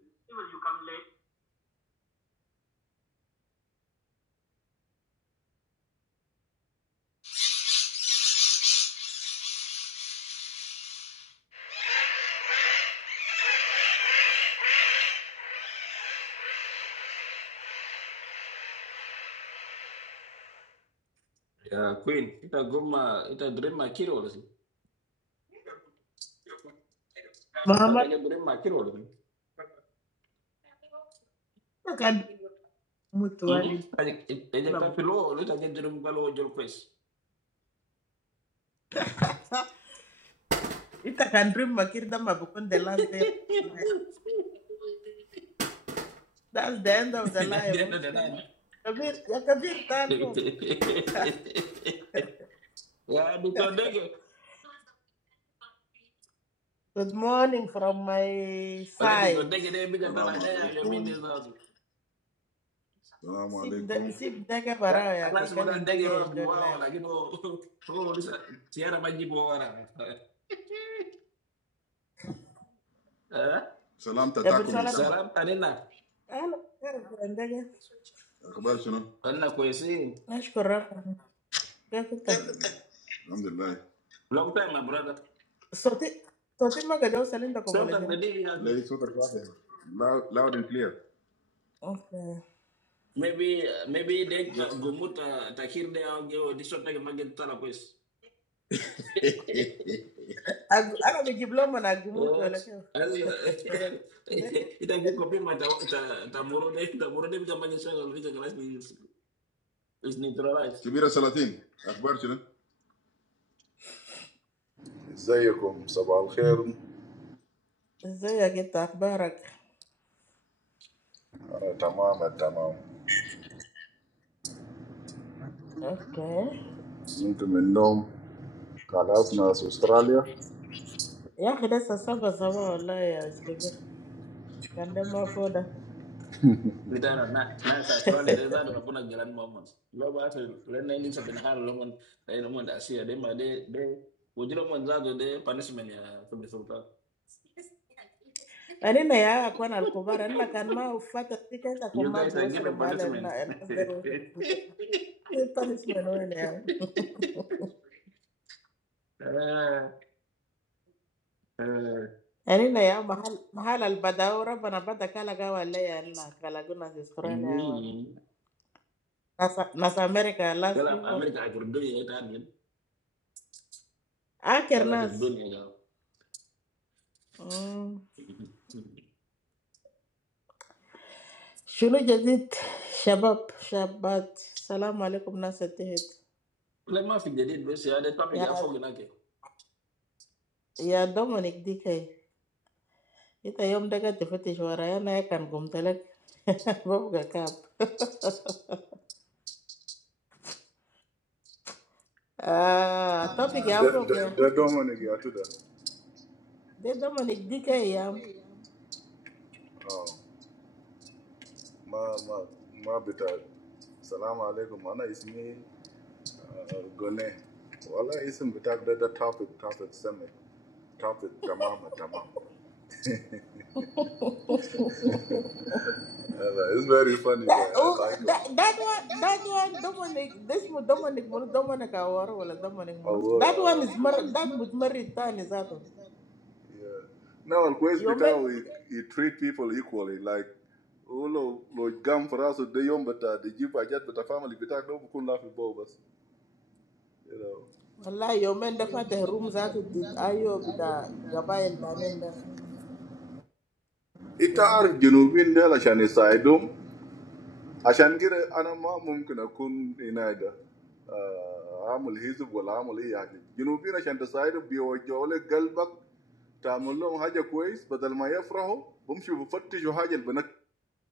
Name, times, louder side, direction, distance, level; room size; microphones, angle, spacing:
voice 1, 0.3-1.0 27.6-28.0 31.8-32.2 33.1-33.8 34.7-34.8 38.9-40.0 41.0-43.2 43.8-43.9 46.5-48.3 48.8-50.3 51.1-51.3 53.6-53.7 57.0-59.4 63.6-65.3 65.6-66.8 72.2-72.4 74.4-74.9 76.3-77.7 80.3-81.1 81.9-82.4 85.7-86.1 86.6-87.9 91.8-92.4 100.4-102.8 103.7-103.9 104.4-104.5 113.8-114.3 118.0-119.5 125.8-126.6 131.4-133.7 134.8-135.7 148.5-151.3 151.6-154.0 155.3-156.6 162.5-167.8 169.4-171.2 174.4-175.1 177.4-178.0 180.9-186.0 188.3-188.7 190.8-192.1 193.4-196.0 196.5-197.5 197.8-198.3 198.7-198.8 200.4-200.6 202.4-204.3 206.8-208.2 221.6-221.7 223.7-225.2 225.7-225.8 227.5-228.0 228.3-235.8 238.0-238.4 248.0-252.3, left 1 dB, 10° left, 1.5 m, -29 dB
sound 1, 7.3-11.2 11.6-20.2, left 7 dB, 35° left, 0.9 m, -29 dB
voice 2, 21.7-24.4 25.5-25.8 26.5-26.6 27.5-29.1 29.6-29.7 30.9-31.0 33.5-36.8 43.0-45.2 47.4-48.4 49.7-51.9 53.1-54.1 54.6-54.8 55.6-55.7 58.8-61.5 64.9-67.6 67.9-70.2 70.7-71.1 72.6-72.7 73.3-73.6 74.9-75.8 79.2-80.1 84.3-85.2 87.7-88.7 93.2-97.9 99.5-99.6 101.6-101.7 102.1-102.6 102.9-104.0 104.3-109.0 110.0-110.8 127.1-127.2 131.0-131.1 133.6-133.7 136.9-139.7 139.9-141.9 142.3-144.0 144.4-146.8 148.0-148.1 148.7-148.8 149.8-150.8 151.9-155.4 156.1-157.6 159.2-159.9 161.6-162.1 166.1-166.2 167.2-168.1 170.7-172.5 174.8-175.7 177.5-177.7 178.2-178.8 186.0-186.1 186.9-189.1 190.8-190.9 199.5-199.6, right 2 dB, 70° right, 2.0 m, -30 dB
sound 2, 39.4-39.5 39.9-40.0 40.3-41.3 41.9-42.0 42.3-42.4 42.7-42.9 43.6-43.7 44.2-44.3 45.0-47.9 48.2-48.6 48.9-49.3 49.9-52.0 52.4-52.5 53.7-53.8, right 2 dB, 40° right, 2.4 m, -36 dB
voice 3, 60.0-61.2 63.2-64.1 74.1-75.1 78.4-79.1 81.5-81.7 82.3-82.7 83.1-83.8 88.6-89.5 89.9-90.9 94.5-94.7 98.7-100.4 110.8-112.4 123.3-123.4 123.8-123.9 130.7-131.0 137.6-138.0, left 3 dB, 70° left, 1.8 m, -30 dB
voice 4, 114.8-117.4 121.4-123.6 124.4-131.1 133.4-135.4 135.7-137.0 138.3-138.4 141.2-141.4 203.2-205.5 207.6-207.8 208.2-208.6 209.8-210.2 211.9-212.5 212.7-213.4 214.0-215.6 216.3-220.3 221.0-222.3 222.9-223.9 224.7-228.3 229.1-229.2 229.7-230.2 232.4-232.7 233.0-234.9 235.7-236.1 236.7-237.1 237.4-238.6 238.9-240.4 241.1-245.8 247.3-247.6 248.9-253.4 254.2-260.5 261.1-265.9 266.6-268.8 269.1-270.4, right 1 dB, 15° right, 0.8 m, -28 dB
18.0 x 7.3 x 7.3 m
head